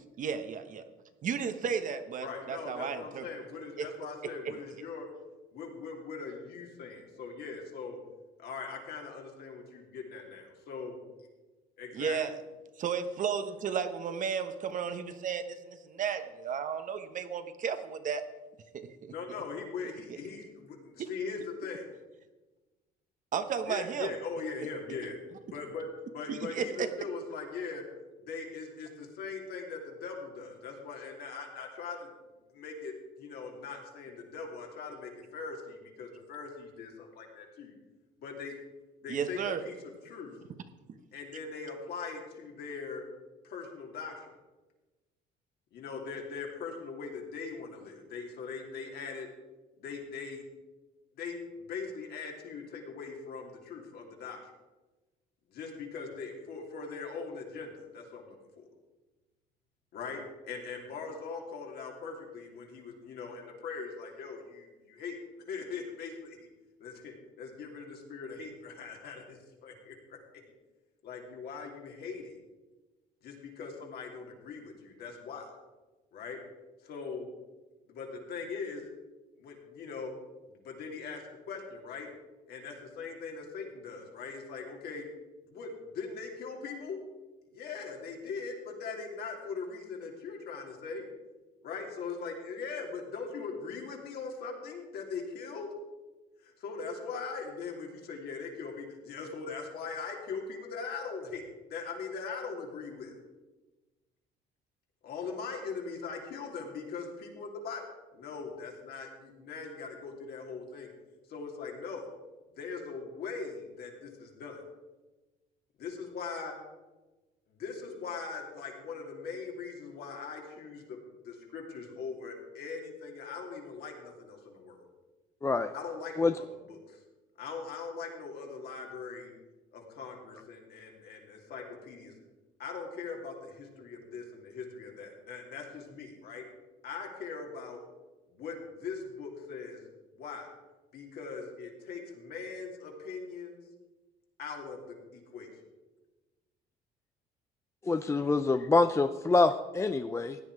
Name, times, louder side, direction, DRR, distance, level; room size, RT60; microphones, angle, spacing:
voice 1, 0.2-0.8 1.2-3.2 3.8-3.9 11.9-12.3 12.8-18.2 18.7-19.1 20.1-20.2 21.0-21.1 23.3-24.1 26.3-26.9 39.1-39.6, right 7 dB, 50° right, 9 dB, 1.2 m, -33 dB
voice 2, 2.2-5.1 5.5-8.0 8.4-11.0 11.8-12.2 19.1-21.8 23.7-25.2 25.4-27.8 28.2-32.1 32.5-37.7 38.2-38.6 39.0-39.4 39.6-39.8 40.0-40.3 41.1-43.0 43.4-44.3 45.7-49.3 49.8-50.4 51.1-54.4 55.5-58.7 59.9-65.2 65.5-66.5 66.8-70.2 71.0-72.3 73.2-75.6 76.1-76.4 76.8-77.3 77.9-78.8 79.4-80.1 80.5-82.1 82.5-85.1 85.5-87.0 87.5-91.0 91.6-95.7 96.4-101.4 101.7-103.1 105.0-107.8 108.1-110.9 111.3-112.1 112.6-114.6 115.8-116.6 117.5-124.8 125.7-127.0 127.4-129.3 129.7-132.1 132.6-136.4 136.8-137.8 138.3-139.8 140.1-140.5 140.9-143.6 144.4-145.5, left 5 dB, 70° left, 1 dB, 2.9 m, -41 dB
voice 3, 147.9-150.4, left 3 dB, 15° left, 9 dB, 0.5 m, -26 dB
16.5 x 9.7 x 4.8 m, 1.2 s
cardioid pair, 110°, 17 cm